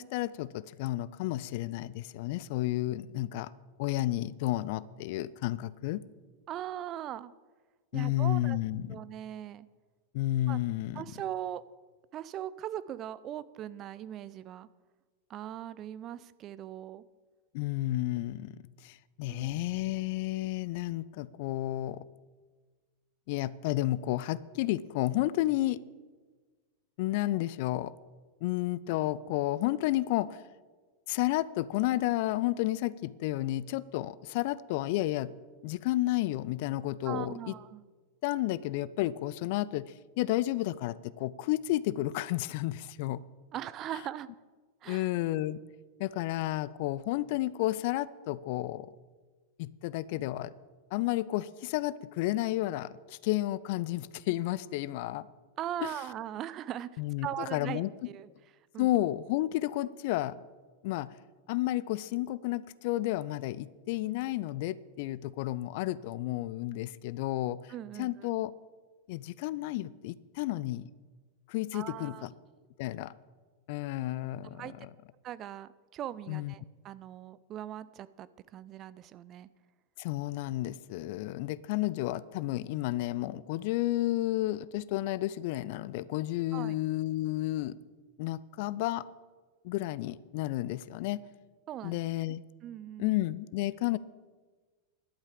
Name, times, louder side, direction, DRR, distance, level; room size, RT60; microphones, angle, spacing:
voice 1, 0.0-3.5 3.8-6.0 7.9-9.0 10.1-11.0 17.5-22.0 23.3-25.8 27.0-27.9 28.4-30.4 31.1-35.3 35.6-37.5 38.2-43.2 44.9-45.6 46.0-48.9 49.6-50.5 50.9-55.3 55.8-55.9 57.0-57.9 58.8-60.4 60.8-61.1 61.5-67.7 68.0-68.5 69.1-70.9 71.5-72.3 72.8-73.1 73.7-74.9 76.3-76.5 80.0-87.8 88.2-89.1 89.6-91.2 91.8-92.4 93.0-94.0, left 16 dB, 50° left, 19 dB, 0.4 m, -31 dB
voice 2, 6.5-7.3 7.9-8.6 8.9-9.7 10.5-10.6 10.9-11.6 12.1-14.7 15.3-17.0 19.3-19.5 37.0-37.8 43.5-44.3 44.8-45.1 55.6-58.3 58.7-58.9 67.7-68.3 71.7-72.3 74.6-74.7 75.2-79.5 86.5-86.8 91.7-92.0 92.6-93.2, right 11 dB, 35° right, 17 dB, 0.5 m, -40 dB
11.5 x 8.8 x 7.5 m, 1.3 s
figure-of-eight pair, 90°, 0 cm